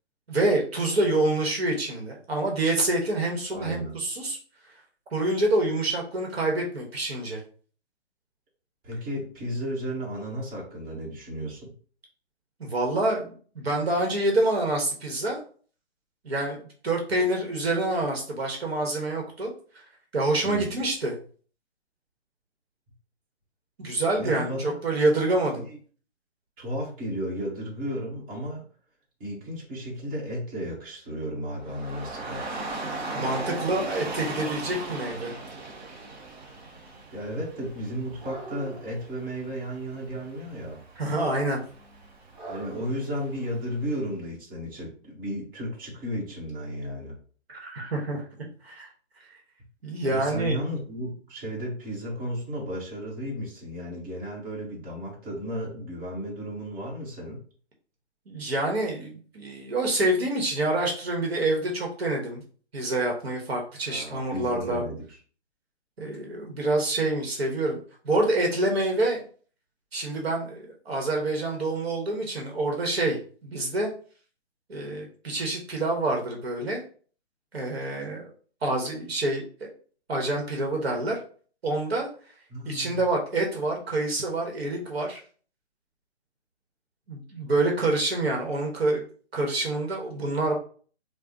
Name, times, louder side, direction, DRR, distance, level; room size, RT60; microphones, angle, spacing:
voice 1, 0.3-4.4 5.1-7.4 12.6-15.4 16.2-19.5 20.1-21.1 23.8-25.7 33.1-35.3 41.0-41.6 47.5-48.2 48.6-48.9 49.8-50.6 58.3-62.4 62.7-64.8 66.0-67.8 68.0-69.3 69.9-73.9 74.7-76.8 77.5-78.3 78.6-79.7 80.1-81.2 81.6-82.1 82.6-85.2 87.1-89.0 89.3-90.5, right 2 dB, 60° right, 1 dB, 1.2 m, -27 dB
voice 2, 3.5-3.9 8.8-11.7 20.4-20.7 24.2-24.8 25.7-25.8 26.6-28.6 29.2-32.4 37.1-40.8 42.5-47.2 50.1-57.4 63.9-65.2 82.5-83.0, equal, 20° right, -5 dB, 1.5 m, -34 dB
Dog / Rain, 31.6-43.8, right 2 dB, 40° right, 1.0 m, -38 dB
4.8 x 2.3 x 2.9 m, 0.43 s
hypercardioid pair, 155°, 35 cm